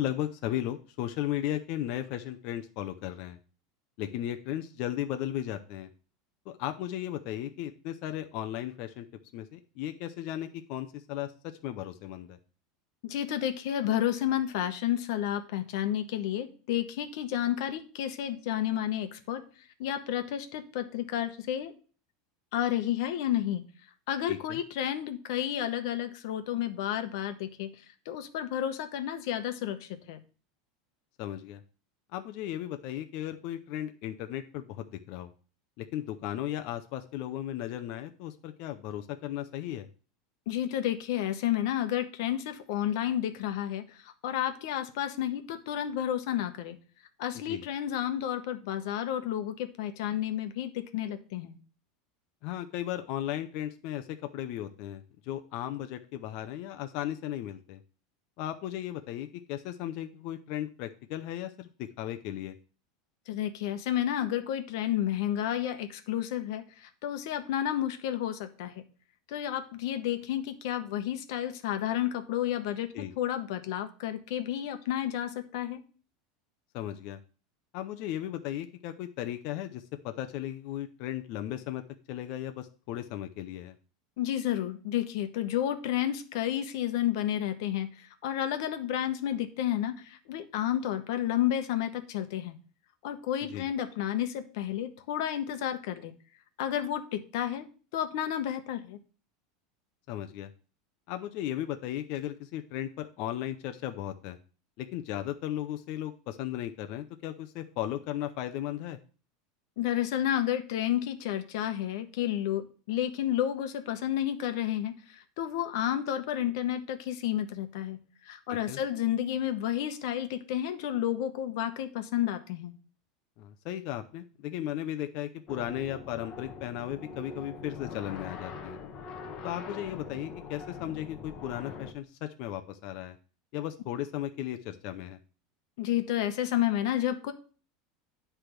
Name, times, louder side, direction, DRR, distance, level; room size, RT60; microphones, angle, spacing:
voice 1, 0.0-3.4 4.0-5.9 6.5-9.1 9.3-11.3 11.6-12.4 24.3-24.6 31.2-31.6 32.1-35.3 35.8-39.9 47.5-47.6 52.4-57.8 58.4-62.5 72.9-73.1 76.7-77.2 77.7-81.8 82.1-83.8 93.5-93.7 100.1-100.5 101.1-104.4 104.8-109.0 118.7-118.8 123.4-128.8 129.4-133.2 133.5-135.2, left 12 dB, 45° left, 7 dB, 0.6 m, -36 dB
voice 2, 13.0-19.4 19.8-21.7 22.5-23.6 24.1-27.7 28.1-30.2 40.5-46.8 47.2-51.6 63.3-68.8 69.3-75.8 84.2-92.6 93.0-96.1 96.6-97.7 97.9-99.0 109.8-122.7 135.8-137.3, left 11 dB, 65° left, 8 dB, 0.9 m, -31 dB
sound 1, 125.5-131.9, left 5 dB, 30° left, 0.9 m, -43 dB
9.8 x 3.4 x 6.0 m, 0.38 s
supercardioid pair, 165°, 2 cm